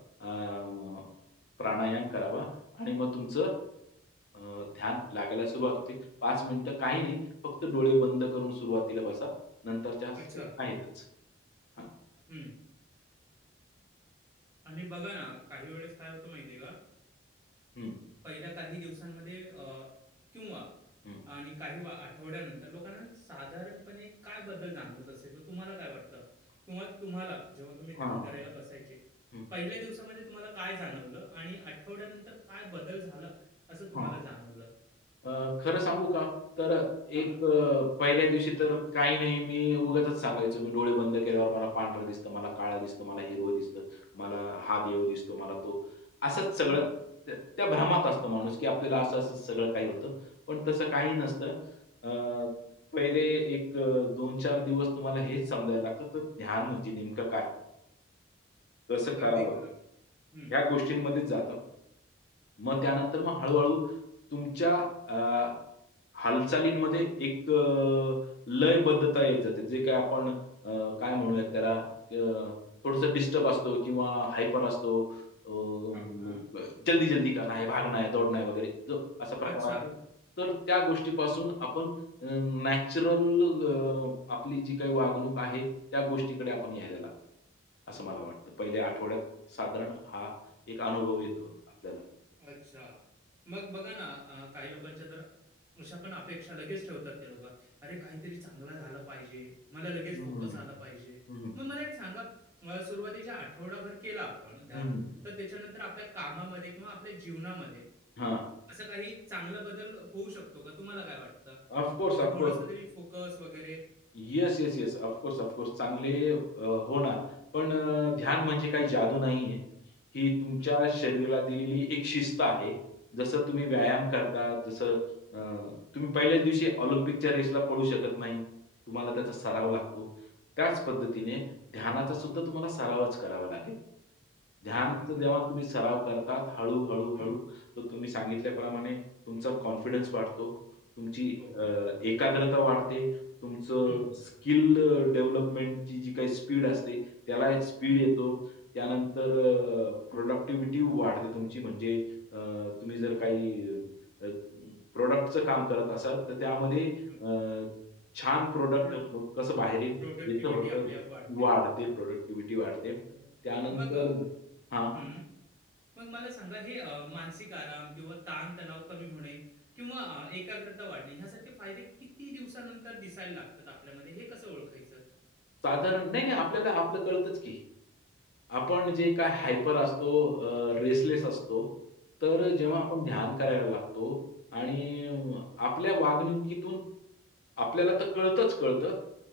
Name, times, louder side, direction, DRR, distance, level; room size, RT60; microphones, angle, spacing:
voice 1, 0.2-1.0 1.6-2.5 2.8-3.5 4.3-7.2 7.6-9.3 9.6-10.2 10.6-10.8 11.8-11.9 17.8-18.0 21.1-21.2 28.0-28.3 29.3-29.4 33.9-34.1 35.2-36.3 36.6-43.8 44.1-45.8 46.2-46.8 47.3-50.1 50.5-51.5 52.0-52.5 52.9-57.4 58.9-59.5 60.5-61.6 62.6-63.8 64.3-65.5 66.1-68.2 68.5-70.4 70.6-71.8 72.1-72.5 72.8-79.9 80.4-81.9 82.2-85.7 85.9-87.1 87.9-88.3 88.6-89.2 89.5-90.3 90.7-91.5 91.8-92.0 100.2-100.5 101.3-101.5 104.7-105.1 108.2-108.4 111.7-112.5 114.2-117.2 117.5-119.6 120.1-122.7 123.1-125.0 125.3-128.4 128.9-130.1 130.6-131.4 131.7-133.8 134.6-137.4 137.8-139.0 139.3-140.5 141.0-143.1 143.4-144.0 144.4-147.0 147.3-148.3 148.7-152.0 152.3-153.9 154.2-156.9 157.2-157.7 158.1-160.0 160.2-160.9 161.3-163.0 163.4-164.2 164.7-164.9 175.6-177.6 178.5-181.7 182.2-184.2 184.5-186.8 187.6-188.9, left 2 dB, 55° left, 1 dB, 0.5 m, -30 dB
voice 2, 10.1-10.5 12.3-12.5 14.6-16.8 18.2-19.9 20.3-20.7 21.3-26.2 26.7-28.8 29.5-33.3 33.7-34.7 37.1-37.4 46.7-46.9 59.1-59.7 60.3-60.5 75.9-76.4 79.4-79.9 92.4-93.0 93.5-95.2 95.7-101.2 101.5-102.3 102.6-104.9 105.2-107.8 108.7-111.6 112.1-113.8 120.6-120.7 134.7-135.0 137.2-137.3 141.4-141.6 143.8-144.0 147.9-148.0 157.1-157.2 158.8-158.9 160.0-161.5 163.1-163.3 163.7-164.1 164.9-165.2 166.0-169.4 169.8-175.0 182.6-182.8, equal, 15° right, -5 dB, 0.9 m, -43 dB
3.7 x 2.1 x 3.0 m, 0.77 s
head